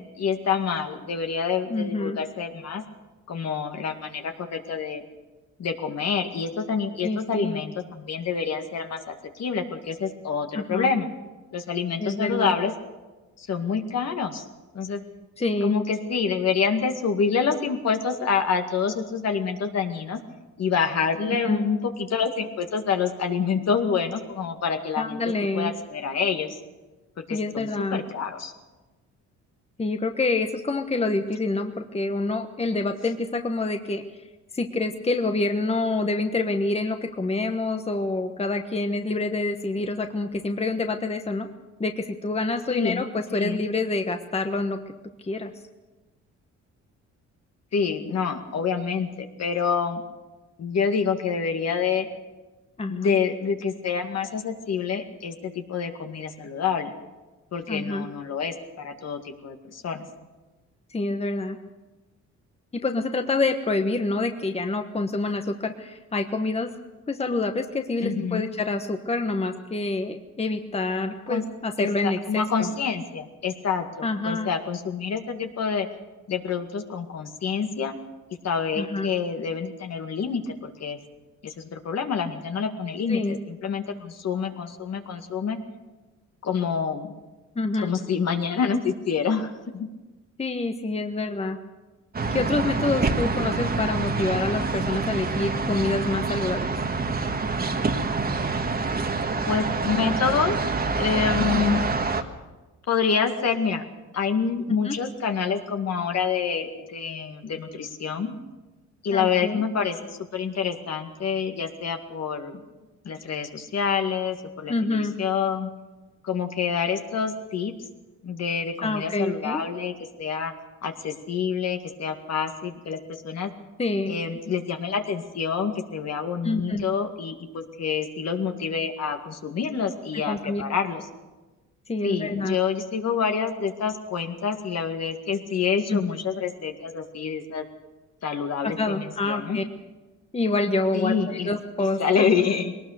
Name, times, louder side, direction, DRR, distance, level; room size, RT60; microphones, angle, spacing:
voice 1, 0.0-2.8 3.3-5.0 5.6-11.1 11.5-12.7 13.4-14.5 14.7-15.0 15.6-20.2 20.6-25.2 25.5-26.6 27.3-28.5 42.7-43.0 43.3-43.6 47.7-50.0 50.6-52.1 52.9-56.9 57.5-60.1 68.0-68.5 71.3-71.4 71.8-75.9 76.3-78.0 78.4-81.0 81.4-85.6 86.4-87.1 87.8-89.9 99.5-100.6 101.0-101.8 102.9-103.8 104.1-108.3 109.0-112.6 113.0-115.7 116.2-117.7 118.2-120.5 120.8-123.5 124.0-131.1 132.0-137.6 138.2-139.6 140.9-141.5 141.8-142.8, left 6 dB, 60° left, 5 dB, 2.2 m, -27 dB
voice 2, 1.7-2.2 7.0-7.6 10.5-10.9 12.0-12.6 15.4-15.7 21.3-21.7 25.0-25.7 27.3-28.0 29.8-34.0 34.5-41.5 41.8-44.8 45.2-45.5 52.8-53.2 57.7-58.1 60.9-61.6 62.7-66.7 67.1-72.7 74.0-74.5 78.8-79.1 83.1-83.4 87.5-87.9 90.4-91.6 92.3-96.8 101.5-101.7 104.8-104.9 109.1-109.6 114.7-115.1 118.8-119.6 123.8-124.2 126.4-126.8 130.1-130.6 131.9-132.5 135.9-136.0 138.6-139.6 140.3-142.3, left 2 dB, 20° left, 7 dB, 1.2 m, -27 dB
sound 1, 92.1-102.2, right 3 dB, 30° right, 1.6 m, -26 dB
21.0 x 19.0 x 6.7 m, 1.2 s
cardioid pair, 90°, 30 cm